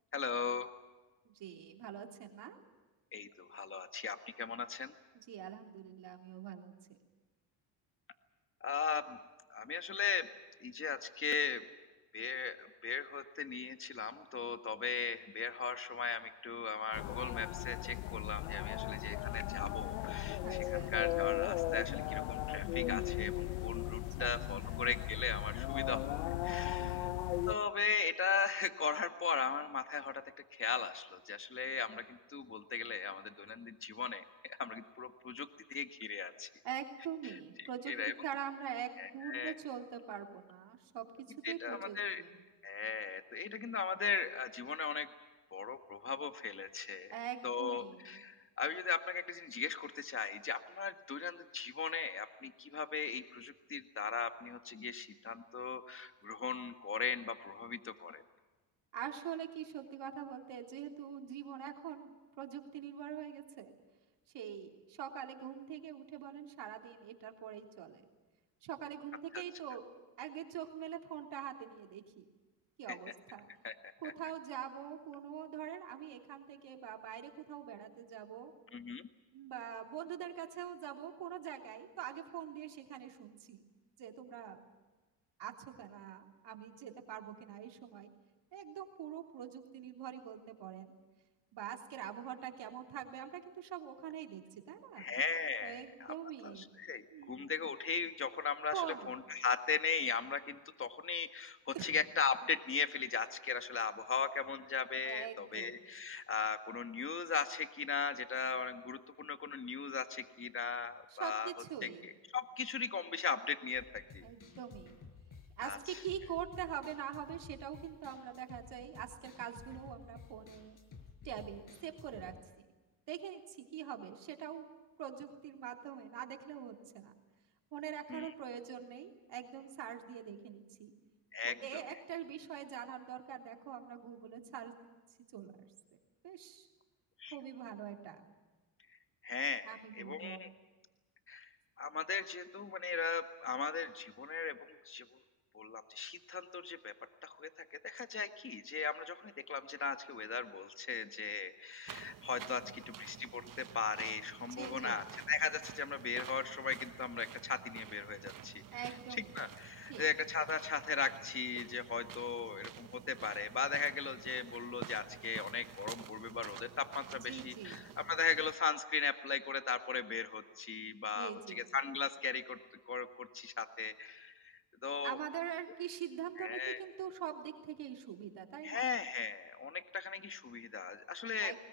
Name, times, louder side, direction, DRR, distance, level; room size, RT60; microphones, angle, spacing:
voice 1, 0.1-0.7 3.1-4.9 8.6-9.2 9.5-10.3 10.6-11.6 12.1-27.1 27.5-30.2 30.5-36.5 37.2-37.4 37.9-38.1 39.0-39.5 41.4-42.2 42.6-45.1 45.5-47.1 47.4-58.2 69.3-69.4 72.9-73.0 73.6-73.7 74.0-74.1 78.7-79.1 95.0-96.1 96.4-111.5 111.8-114.3 115.6-116.0 128.1-128.3 131.3-131.8 137.2-137.4 139.2-140.5 141.3-141.5 141.8-144.6 144.8-145.2 145.5-146.9 147.2-172.6 172.9-175.2 176.4-176.8 178.6-181.6, left 6 dB, 25° left, 9 dB, 1.7 m, -37 dB
voice 2, 1.2-2.6 5.1-7.0 20.4-21.0 24.2-24.3 24.6-24.7 26.8-27.5 36.6-37.9 38.2-41.0 41.4-42.4 47.1-48.2 58.9-63.7 64.3-68.0 68.6-69.9 70.2-72.2 72.8-73.4 74.0-78.5 79.3-83.6 84.0-84.6 85.4-88.1 88.5-90.9 91.5-95.0 95.6-96.6 97.1-97.5 98.7-99.1 101.7-101.8 105.0-105.7 111.1-112.1 114.2-114.9 115.6-120.8 121.2-122.3 123.1-124.7 125.0-127.1 127.7-130.9 131.4-134.7 135.3-135.5 136.2-136.7 137.3-138.2 139.6-140.5 152.5-152.8 154.4-155.1 158.7-159.4 159.9-160.1 167.1-167.9 171.1-171.6 175.0-178.9 181.4-181.6, right 10 dB, 60° right, 3 dB, 3.3 m, -44 dB
sound 1, 16.9-27.5, left 18 dB, 85° left, 0.7 m, -37 dB
sound 2, 113.7-122.4, left 5 dB, 45° left, 4.9 m, -55 dB
sound 3, 151.9-168.6, right 10 dB, 45° right, 1.1 m, -51 dB
20.5 x 20.0 x 9.3 m, 1.2 s
supercardioid pair, 80°, 45 cm